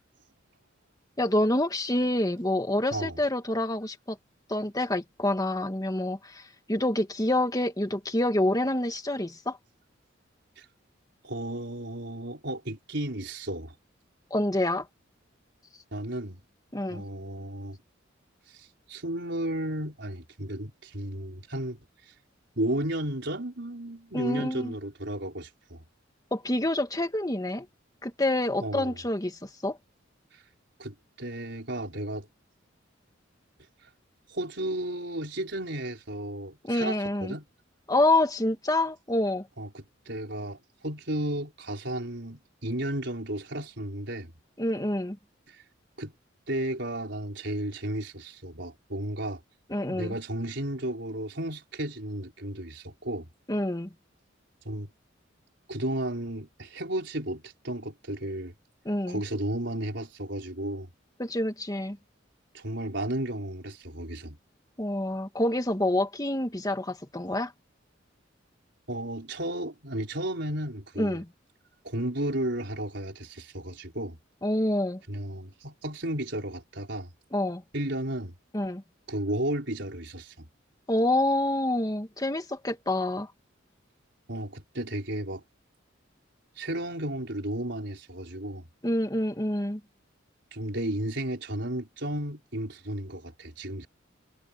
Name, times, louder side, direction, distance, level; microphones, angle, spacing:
voice 1, 1.2-4.2 4.5-9.6 14.3-14.9 16.7-17.0 24.1-24.7 26.3-27.7 28.0-29.8 36.7-37.3 37.9-39.5 44.6-45.2 49.7-50.1 53.5-53.9 58.9-59.2 61.2-62.0 64.8-67.5 71.0-71.3 74.4-75.0 77.3-77.6 78.5-78.8 80.9-83.3 88.8-89.8, left 1 dB, 20° left, 1.8 m, -27 dB
voice 2, 11.2-13.8 15.9-16.4 16.9-17.8 18.5-22.1 22.6-25.9 28.6-29.0 30.3-30.4 30.8-32.3 33.8-33.9 34.3-37.4 39.6-44.3 45.5-45.6 46.0-46.1 46.5-49.4 49.9-53.3 54.6-54.9 55.7-58.5 59.1-60.9 62.5-64.4 68.9-71.2 71.8-74.2 75.1-77.1 77.7-78.3 79.1-80.5 84.3-85.4 86.6-88.7 90.5-93.9, right 1 dB, 60° right, 5.3 m, -33 dB
head